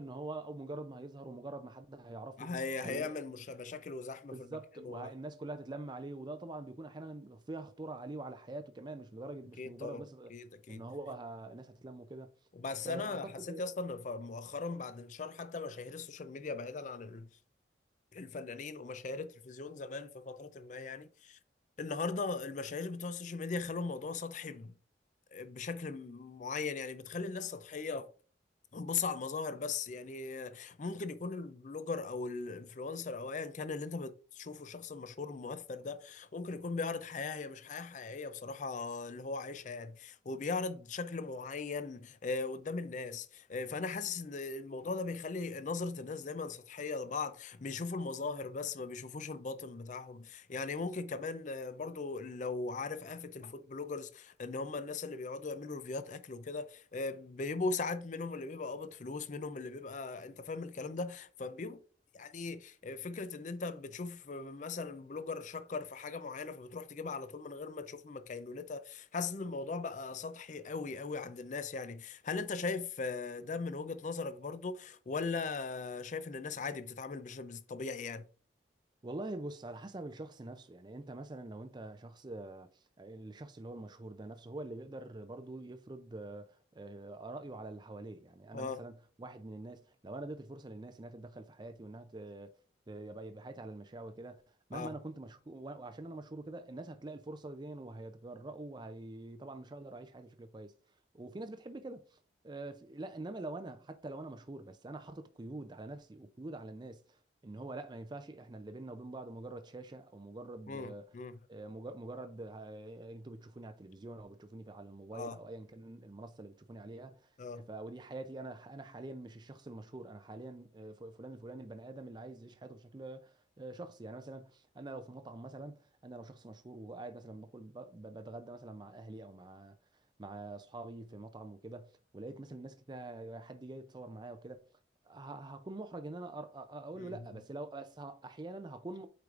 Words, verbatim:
ان هو او مجرد ما هيظهر ومجرد ما حد هيعرفه هي هي هيعمل مش مشاكل وزحمه في بالظبط، المكان و... والناس كلها تتلم عليه، وده طبعا بيكون احيانا فيها خطوره عليه وعلى حياته كمان، مش لدرجه مش اكيد مجرد طبعا، بس اكيد ان اكيد. هو ه... الناس هتتلم وكده. بس انا حسيت يا فاعتقد اسطى ان ف- مؤخرا بعد انتشار حتى مشاهير السوشيال ميديا بعيدا عن ال- الفنانين ومشاهير التلفزيون زمان في فتره ما يعني، النهارده المشاهير بتوع السوشيال ميديا خلوا الموضوع سطحي بشكل معين، يعني بتخلي الناس سطحيه، بص على المظاهر بس يعني. ممكن يكون البلوجر او الانفلونسر او ايا كان اللي انت بتشوفه الشخص المشهور المؤثر ده، ممكن يكون بيعرض حياة هي مش حياة حقيقية بصراحة اللي هو عايشها يعني، وبيعرض شكل معين آه، قدام الناس. آه، فانا حاسس ان الموضوع ده بيخلي نظرة الناس دايما سطحية لبعض، بيشوفوا المظاهر بس ما بيشوفوش الباطن بتاعهم. يعني ممكن كمان آه، برضو لو عارف آفة الفود بلوجرز، ان هم الناس اللي بيقعدوا يعملوا ريفيوهات اكل وكده، آه، بيبقوا ساعات منهم اللي بيبقى قابض فلوس، منهم اللي بيبقى انت فاهم الكلام ده، فبيبقوا يعني فكرة ان انت بتشوف مثلا بلوجر شكر في حاجة معينة فبتروح تجيبها على طول من غير ما تشوف مكينونتها. حاسس ان الموضوع بقى سطحي قوي قوي عند الناس يعني. هل انت شايف آه، ده من وجهة نظرك برضو، ولا شايف ان الناس عادي بتتعامل بش- بالطبيعي يعني؟ والله بص، على حسب الشخص نفسه. يعني انت مثلا لو انت شخص آه، الشخص اللي هو المشهور ده نفسه هو اللي بيقدر برضو يفرض آه، آه، رأيه على اللي حواليه. يعني انا اه. مثلا واحد من الناس، لو انا اديت الفرصة للناس انها تتدخل في حياتي وانها ت- ت- يبقى يبقى حياتي على المشاع وكده، مهما انا اه. كنت مشهور وعشان انا مشهور وكده، الناس هتلاقي الفرصة دي وهيتجرأوا، وهي طبعا مش هقدر اعيش حياتي بشكل كويس. وفي ناس بتحب كده. آه، لا انما لو انا حتى لو انا مشهور بس انا حاطط قيود على نفسي وقيود على الناس، ان هو لا ما ينفعش احنا اللي بيننا وبين بعض مجرد شاشه، او مجرد امم. امم. آه، مج- مجرد آه، انتوا بتشوفوني على التلفزيون او بتشوفوني في- على الموبايل اه. او ايا كان المنصه اللي بتشوفوني عليها. اه. ف ودي حياتي انا انا حاليا مش الشخص المشهور، انا حاليا آه، ف- فلان الفلاني البني ادم اللي عايز يعيش حياته بشكل آه، شخصي. يعني مثلا انا لو في مطعم مثلا، انا لو شخص مشهور وقاعد مثلا باكل ب- ب- بتغدى مثلا مع اهلي او مع مع اصحابي في مطعم وكده، ولقيت مثلا الناس كده حد جاي يتصور معايا وكده، ه- هكون محرج ان انا أر- أ- اقول له لا. مم. بس لو بس ه- احيانا هكون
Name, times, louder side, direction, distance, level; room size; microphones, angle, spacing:
voice 1, 0.0-2.5 2.8-3.2 4.3-10.3 10.7-12.3 12.8-13.6 79.0-92.5 92.9-94.4 94.7-100.7 101.1-102.2 102.4-111.0 111.5-129.8 130.2-134.6 135.0-139.1, right 2 dB, 25° right, 0.4 m, -45 dB
voice 2, 2.4-4.5 4.8-5.1 9.6-10.0 10.3-10.8 12.5-17.3 18.1-21.4 21.8-24.7 25.3-28.1 28.7-61.8 62.1-78.2 88.5-88.8 94.7-94.9 110.7-111.3 115.1-115.4 117.4-117.6 137.0-137.1, left 4 dB, 45° left, 0.5 m, -39 dB
8.3 x 4.6 x 2.5 m
head